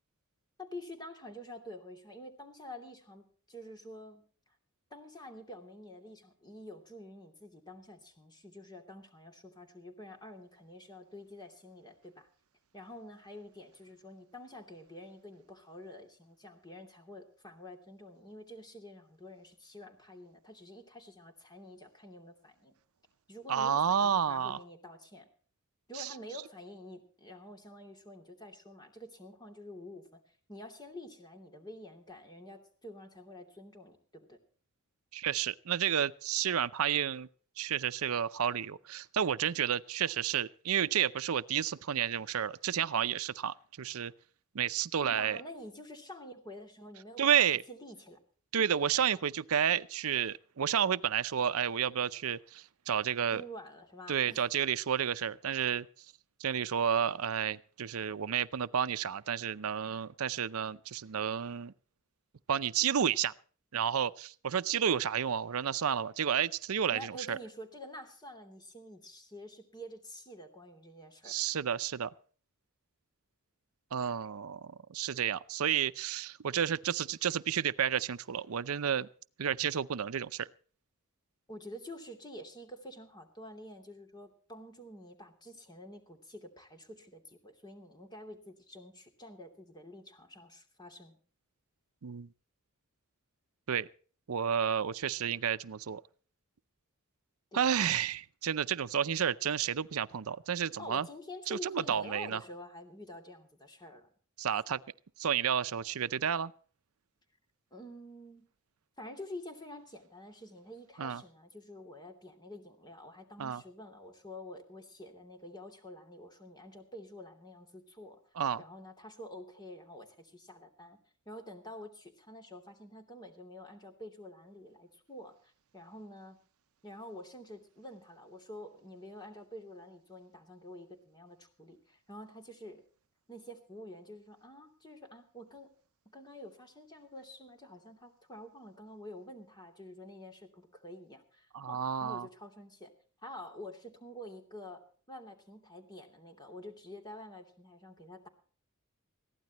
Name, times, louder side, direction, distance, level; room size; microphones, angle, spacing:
voice 1, 0.6-4.6 4.9-12.3 12.7-22.7 23.3-25.3 25.9-34.4 45.0-47.4 47.7-48.2 53.3-54.4 66.9-71.6 81.5-91.2 97.5-97.7 100.8-104.1 107.7-108.5 109.0-118.2 118.6-121.0 121.3-126.4 126.8-132.8 133.3-135.7 136.0-142.9 143.2-144.8 145.1-148.3, left 1 dB, 20° left, 2.8 m, -48 dB
voice 2, 23.5-24.6 25.9-26.1 35.1-37.3 37.6-44.1 44.5-45.4 47.2-47.6 48.5-53.4 54.1-55.9 56.4-61.7 62.5-63.3 63.7-67.4 71.2-72.1 73.9-79.1 79.4-80.5 92.0-92.3 93.7-93.9 94.3-96.0 97.5-101.1 101.5-102.4 104.4-104.8 105.2-106.5 111.0-111.2 113.4-113.6 118.4-118.6 141.5-142.3, right 8 dB, 80° right, 0.6 m, -31 dB
21.5 x 15.5 x 3.0 m
head